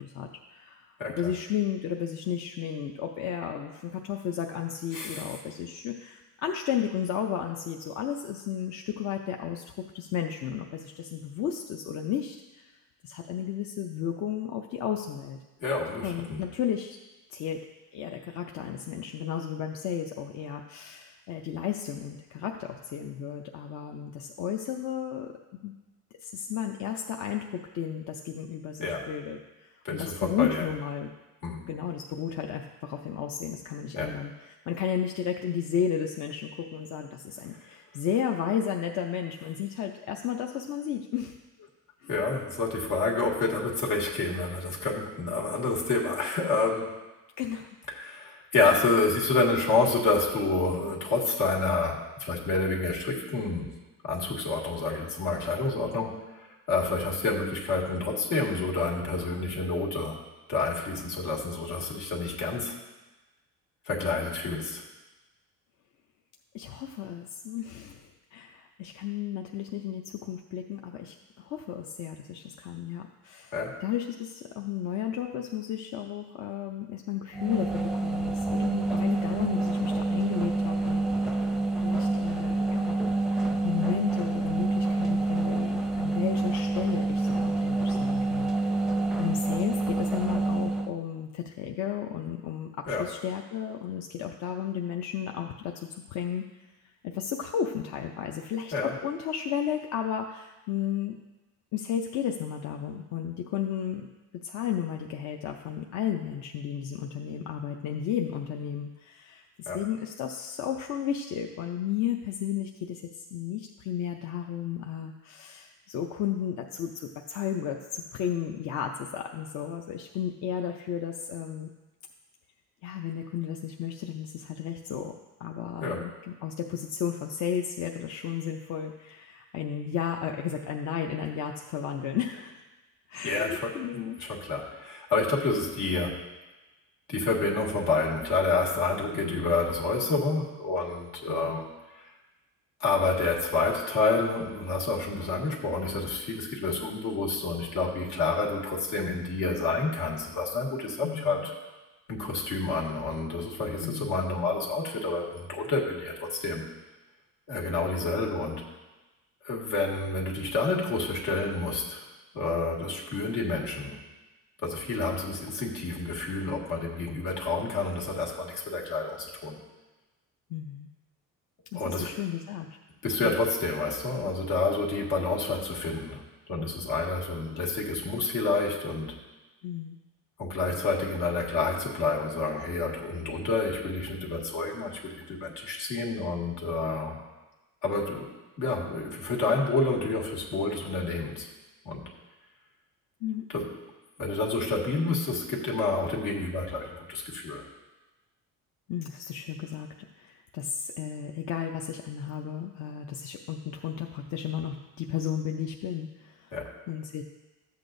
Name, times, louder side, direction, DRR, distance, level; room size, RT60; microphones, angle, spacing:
voice 1, 0.0-0.8 1.1-12.7 13.0-15.4 16.0-17.0 17.3-17.6 17.9-25.3 25.6-25.7 26.2-31.1 31.7-41.7 42.0-42.1 47.4-47.8 66.5-81.4 81.8-83.0 83.5-96.5 97.0-101.2 101.7-104.1 104.4-121.7 122.8-125.1 125.4-132.6 133.1-134.2 139.1-139.6 141.3-141.6 151.0-151.5 153.8-154.1 170.5-170.9 171.7-172.8 173.2-173.4 179.6-180.0 193.2-193.4 198.9-206.6 206.9-207.2, left 9 dB, 65° left, 3 dB, 0.6 m, -33 dB
voice 2, 1.0-1.3 4.9-5.2 15.6-16.4 28.8-29.0 29.8-30.7 31.4-31.6 34.0-34.1 42.1-46.9 47.9-53.7 54.0-56.1 56.4-60.2 60.5-62.8 63.9-64.8 73.5-73.7 92.9-93.0 98.7-98.9 109.7-109.8 125.8-126.0 133.2-136.1 137.1-141.7 141.9-142.0 142.8-151.5 152.1-156.6 157.5-158.6 159.4-162.0 162.3-164.0 164.6-169.6 171.7-172.1 173.0-176.2 176.5-179.1 180.4-187.2 187.8-188.3 188.6-191.5 191.8-192.0 193.5-193.7 194.2-197.6 206.5-206.7, left 3 dB, 90° left, -2 dB, 2.0 m, -29 dB
sound 1, 77.3-90.9, right 2 dB, ahead, 0.5 m, -27 dB
13.0 x 8.1 x 2.6 m, 1.1 s
cardioid pair, 135°, 31 cm